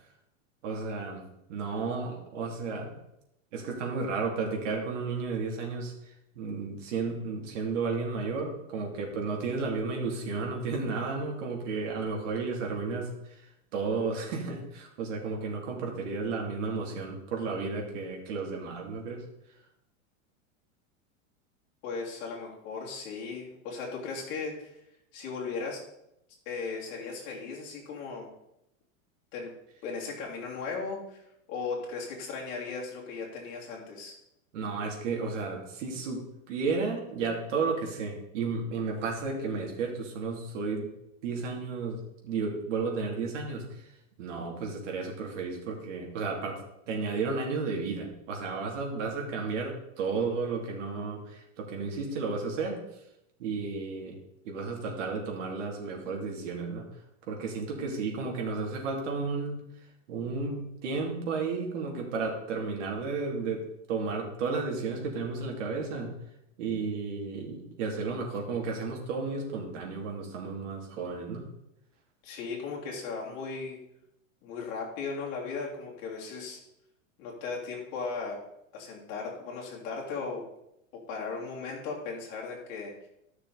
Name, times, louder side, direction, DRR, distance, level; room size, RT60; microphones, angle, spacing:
voice 1, 0.6-2.9 3.5-19.2 34.5-36.2 36.5-40.9 41.2-43.9 44.2-46.6 46.9-52.8 53.4-54.2 54.4-56.9 57.2-59.6 60.1-63.6 63.9-66.1 66.6-71.5, right 4 dB, 65° right, 1 dB, 2.7 m, -33 dB
voice 2, 21.8-24.8 25.1-25.8 26.4-28.3 29.3-29.5 29.8-31.2 31.5-34.1 72.2-73.8 74.4-76.6 77.2-78.4 78.7-80.4 81.1-82.9, left 4 dB, 40° left, -2 dB, 3.1 m, -37 dB
13.0 x 6.5 x 4.1 m, 0.81 s
supercardioid pair, 160°, 40 cm